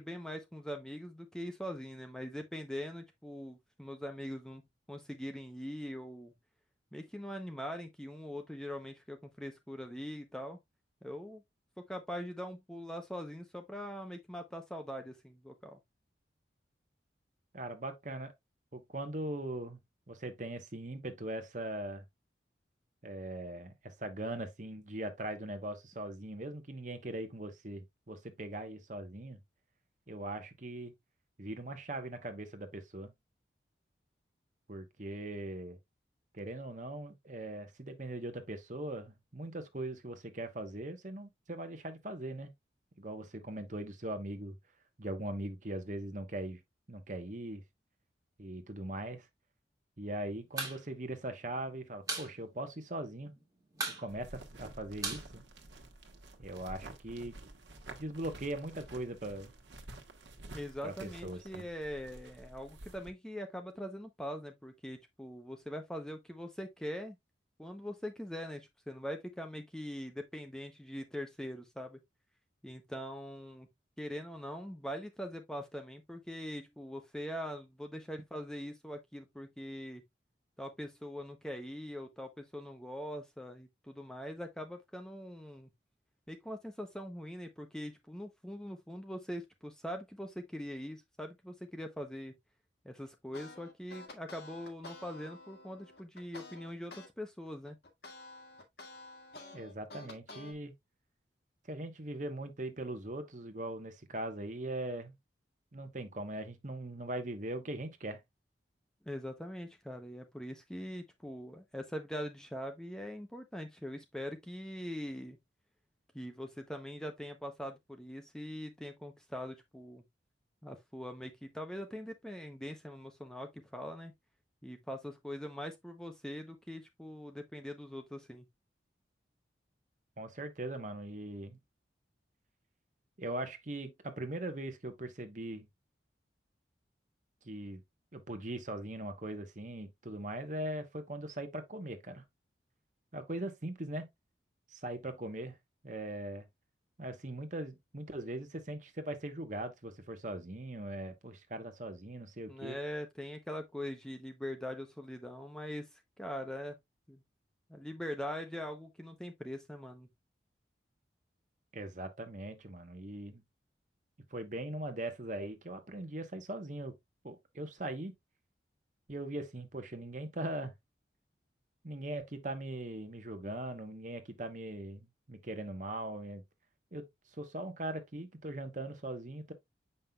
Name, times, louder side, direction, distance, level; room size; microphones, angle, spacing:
voice 1, 0.0-6.3 6.9-10.6 11.0-11.4 11.8-15.8 60.5-67.2 67.6-72.0 72.6-73.7 74.0-80.0 80.6-85.7 86.3-92.3 92.8-97.8 109.1-115.4 116.1-120.0 120.6-124.1 124.6-128.4 152.5-156.8 157.1-157.2 157.7-160.1, equal, 5° left, 0.7 m, -42 dB
voice 2, 17.5-18.3 18.7-19.8 20.1-22.0 23.0-29.4 30.1-30.9 31.4-33.1 34.7-35.8 36.3-42.5 43.0-44.5 45.0-46.6 46.9-47.6 48.4-49.3 50.0-53.3 53.8-55.4 56.4-57.4 58.0-59.5 60.8-61.6 99.5-100.7 101.7-105.1 105.7-108.2 130.2-131.6 133.2-135.7 137.4-137.8 138.1-142.2 143.1-144.1 144.7-145.6 145.8-146.5 147.0-152.8 161.7-163.4 164.3-166.9 167.2-168.1 169.1-170.7 171.8-176.4 176.9-179.5, right 1 dB, 40° right, 1.0 m, -40 dB
sound 1, 50.4-50.8 51.1-51.2 51.5-52.3 52.6-52.7 53.0-53.4 53.7-56.1, right 3 dB, 20° right, 2.1 m, -38 dB
sound 2, 54.1-63.1, right 2 dB, 80° right, 1.3 m, -51 dB
sound 3, 93.3-97.1 97.5-100.5, left 2 dB, 65° left, 1.8 m, -50 dB
7.4 x 5.5 x 2.3 m
head